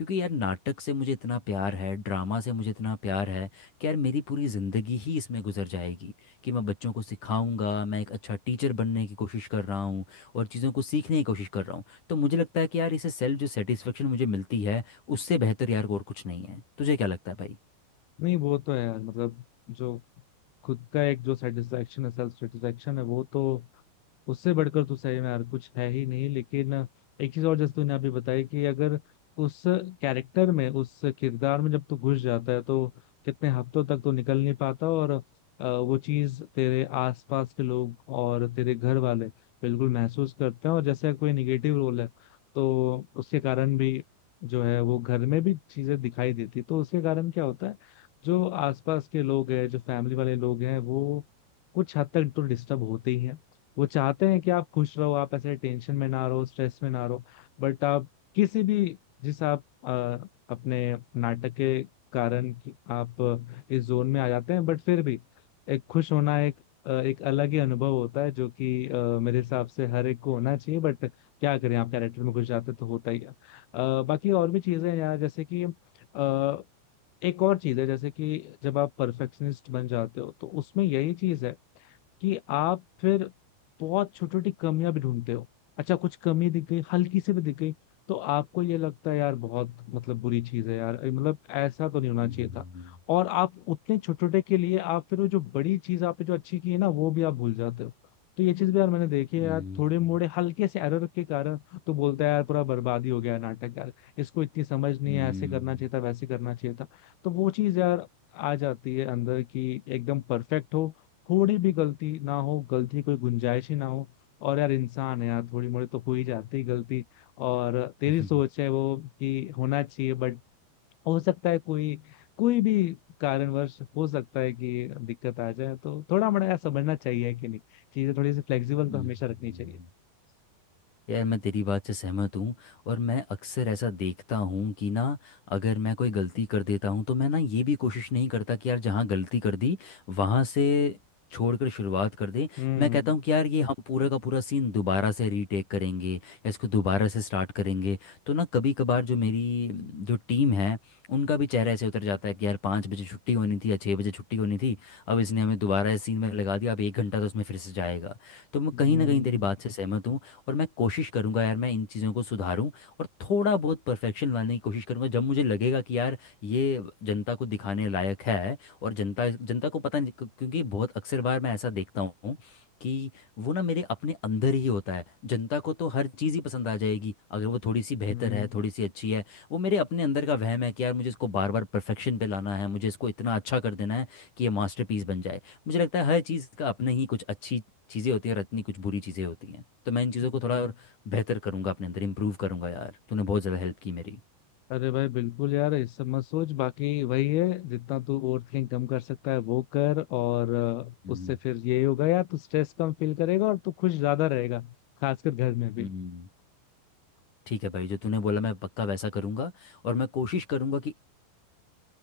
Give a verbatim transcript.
क्योंकि यार नाटक से मुझे इतना प्यार है, ड्रामा से मुझे इतना प्यार है कि यार मेरी पूरी ज़िंदगी ही इसमें गुजर जाएगी कि मैं बच्चों को सिखाऊंगा, मैं एक अच्छा टीचर बनने की कोशिश कर रहा हूँ और चीज़ों को सीखने की कोशिश कर रहा हूँ। तो मुझे लगता है कि यार इसे सेल्फ जो सेटिस्फेक्शन मुझे मिलती है उससे बेहतर यार और कुछ नहीं है। तुझे क्या लगता है भाई? नहीं, वो तो है यार, मतलब जो खुद का एक जो सेटिस्फैक्शन है, सेल्फ सेटिस्फैक्शन है, वो तो उससे बढ़कर तो सही में यार कुछ है ही नहीं। लेकिन एक चीज और जैसे तूने अभी बताई कि अगर उस कैरेक्टर में, उस किरदार में जब तू घुस जाता है तो कितने हफ्तों तक तो निकल नहीं पाता, और अ, वो चीज तेरे आसपास के लोग और तेरे घर वाले बिल्कुल महसूस करते हैं। और जैसे कोई निगेटिव रोल है तो उसके कारण भी जो है वो घर में भी चीजें दिखाई देती, तो उसके कारण क्या होता है, जो आसपास के लोग हैं, जो फैमिली वाले लोग हैं, वो कुछ हद तक तो डिस्टर्ब होते ही हैं। वो चाहते हैं कि आप खुश रहो, आप ऐसे टेंशन में ना रहो, स्ट्रेस में ना रहो, बट आप किसी भी, जिस आप अ, अपने नाटक के कारण कि आप इस जोन में आ जाते हैं, बट फिर भी एक खुश होना एक अ, एक अलग ही अनुभव होता है, जो कि अ, मेरे हिसाब से हर एक को होना चाहिए। बट क्या करें, आप कैरेक्टर में घुस जाते हैं तो होता ही है। अ, बाकी और भी चीजें हैं यार, जैसे कि अ, एक और चीज है, जैसे कि जब आप परफेक्शनिस्ट बन जाते हो तो उसमें यही चीज है कि आप फिर बहुत छोटी छोटी कमियां भी ढूंढते हो। अच्छा, कुछ कमी दिख गई, हल्की सी भी दिख गई, तो आपको ये लगता है यार बहुत मतलब बुरी चीज है यार, मतलब ऐसा तो नहीं होना चाहिए था। और आप उतने छोटे छोटे के लिए आप फिर वो जो बड़ी चीज आपने जो अच्छी की है ना, वो भी आप भूल जाते हो। तो ये चीज भी यार मैंने देखी है यार, हम्म। थोड़े मोड़े हल्के से एरर के कारण तो बोलता है यार पूरा बर्बादी हो गया नाटक यार, इसको इतनी समझ नहीं है, ऐसे करना हम्म। चाहिए था, वैसे करना चाहिए था। तो वो चीज यार आ जाती है अंदर की एकदम परफेक्ट हो, थोड़ी भी गलती ना हो, गलती की कोई गुंजाइश ही ना हो। और यार इंसान है यार, थोड़ी मोड़ी तो हो ही जाती है गलती। और तेरी सोच है वो कि होना चाहिए, बट हो सकता है कोई कोई भी कारणवश हो सकता है कि दिक्कत आ जाए, तो थोड़ा मोड़ा यार समझना चाहिए कि नहीं, चीजें थोड़ी सी फ्लेक्सिबल तो हमेशा रखनी चाहिए। हम्म। यार मैं तेरी बात से सहमत हूँ। और मैं अक्सर ऐसा देखता हूँ कि ना, अगर मैं कोई गलती कर देता हूँ तो मैं ना ये भी कोशिश नहीं करता कि यार जहाँ गलती कर दी वहाँ से छोड़कर शुरुआत कर दे। मैं हम्म। कहता हूँ कि यार ये हम पूरा का पूरा सीन दोबारा से रीटेक करेंगे या इसको दोबारा से स्टार्ट करेंगे। तो ना कभी कभार जो मेरी जो टीम है उनका भी चेहरा ऐसे उतर जाता है कि यार पाँच बजे छुट्टी होनी थी या छः बजे छुट्टी होनी थी, अब इसने हमें दोबारा इस सीन में लगा दिया, अब एक घंटा तो उसमें फिर से जाएगा। तो मैं कहीं ना कहीं हम्म। तेरी बात से सहमत हूँ। और मैं कोशिश करूँगा यार मैं इन चीज़ों को सुधारूँ और थोड़ा बहुत परफेक्शन लाने की कोशिश करूँगा जब मुझे लगेगा कि यार ये जनता को दिखाने लायक है। और जनता जनता को पता नहीं, क्योंकि बहुत अक्सर बार मैं ऐसा देखता हूँ कि वो ना मेरे अपने अंदर ही होता है। जनता को तो हर चीज़ ही पसंद आ जाएगी अगर वो थोड़ी सी बेहतर है, हम्म। थोड़ी सी अच्छी है। वो मेरे अपने अंदर का वहम है कि यार मुझे इसको बार बार परफेक्शन पे लाना है, मुझे इसको इतना अच्छा कर देना है कि ये मास्टरपीस बन जाए। मुझे लगता है हर चीज़ का अपने ही कुछ अच्छी चीज़ें होती हैं और इतनी कुछ बुरी चीज़ें होती हैं। तो मैं इन चीज़ों को थोड़ा और बेहतर करूँगा, अपने अंदर इम्प्रूव करूँगा। यार तूने बहुत ज़्यादा हेल्प की मेरी। अरे भाई बिल्कुल यार, इस सब मत सोच, बाकी वही है, जितना तू ओवर थिंकिंग कम कर सकता है वो कर। और अ, उससे हम्म। फिर ये होगा यार, तू स्ट्रेस कम फील करेगा और तू खुश ज्यादा रहेगा, खासकर घर में भी। हम्म। ठीक है भाई, जो तूने बोला मैं पक्का वैसा करूँगा। और मैं कोशिश करूँगा कि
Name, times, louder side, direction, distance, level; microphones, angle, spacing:
voice 1, 0.0-6.1 6.4-17.6 92.2-92.9 99.4-99.8 105.1-105.8 118.2-118.3 128.9-129.1 129.5-129.7 131.1-141.0 141.3-150.8 151.1-172.4 172.8-173.1 173.4-187.6 187.9-190.7 191.1-194.2 201.0-201.4 205.8-206.3 207.5-211.0, left 5 dB, 45° left, 6.0 m, -28 dB
voice 2, 18.2-19.4 19.7-20.0 20.6-23.6 24.3-26.9 27.2-29.0 29.4-32.9 33.2-35.2 35.6-39.3 39.6-42.3 42.6-44.0 44.4-51.2 51.7-53.4 53.8-58.1 58.3-59.0 59.2-65.2 65.7-66.5 66.9-71.1 71.4-75.7 76.1-76.6 77.2-83.3 83.8-85.5 85.8-87.7 88.1-97.9 98.4-108.1 108.3-110.9 111.3-114.1 114.4-120.4 121.1-129.8 142.6-143.0 158.9-159.4 178.1-178.5 190.3-190.7 194.7-204.7 205.0-205.9, left 16 dB, 75° left, 2.5 m, -28 dB
omnidirectional pair, 5.2 m